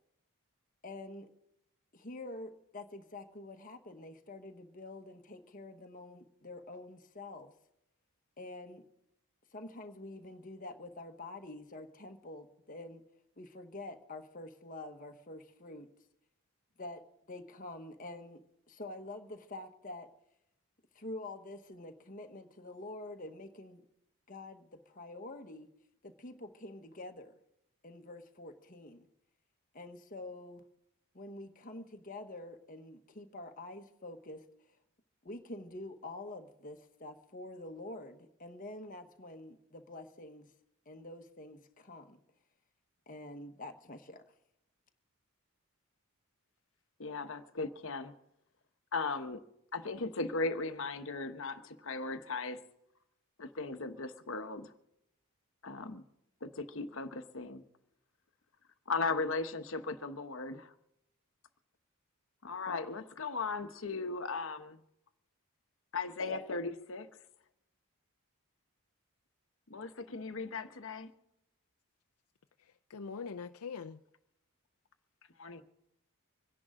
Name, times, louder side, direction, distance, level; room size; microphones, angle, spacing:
voice 1, 0.8-1.3 1.9-7.5 8.4-8.8 9.5-13.0 13.4-15.9 16.8-17.0 17.3-18.4 18.7-20.1 20.9-23.8 24.3-25.7 26.0-27.3 27.8-29.1 29.7-30.6 31.1-34.4 35.2-40.5 40.8-42.2 43.1-44.2, left 2 dB, 35° left, 1.2 m, -47 dB
voice 2, 47.0-48.1 48.9-49.4 49.7-52.6 53.4-54.7 55.6-56.0 56.4-57.6 58.9-60.7 62.4-64.8 65.9-67.1 69.7-71.1 75.4-75.6, left 3 dB, 60° left, 1.1 m, -37 dB
voice 3, 72.6-74.0, left 5 dB, 75° left, 0.5 m, -43 dB
25.5 x 11.0 x 3.8 m
head